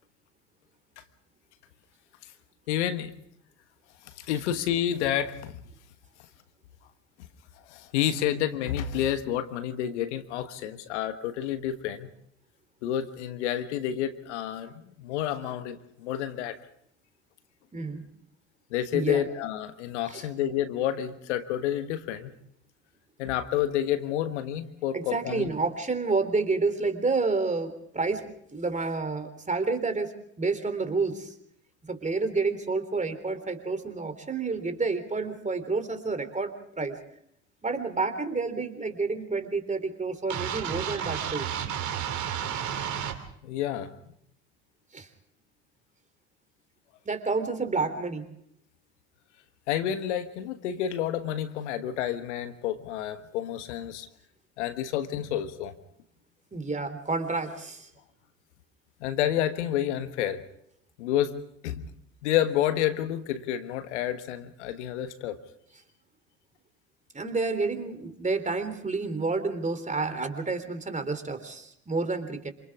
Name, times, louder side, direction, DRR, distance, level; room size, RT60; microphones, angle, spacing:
voice 1, 2.7-3.1 4.2-5.6 7.7-12.1 12.8-16.6 18.7-22.3 23.2-25.5 43.4-43.9 49.7-54.1 54.6-55.7 59.0-60.4 61.0-61.3 61.6-61.9 62.2-65.4, left 11 dB, 75° left, 11 dB, 1.4 m, -29 dB
voice 2, 17.7-18.0 18.9-19.2 20.1-20.3 24.9-31.3 31.9-37.0 37.6-41.5 44.9-45.1 47.1-48.3 56.5-57.9 67.1-72.5, right 3 dB, 20° right, 8 dB, 3.5 m, -29 dB
sound 1, 40.3-43.2, right 9 dB, 55° right, 2.8 m, -31 dB
28.0 x 27.0 x 3.7 m, 0.72 s
hypercardioid pair, 60°, 35 cm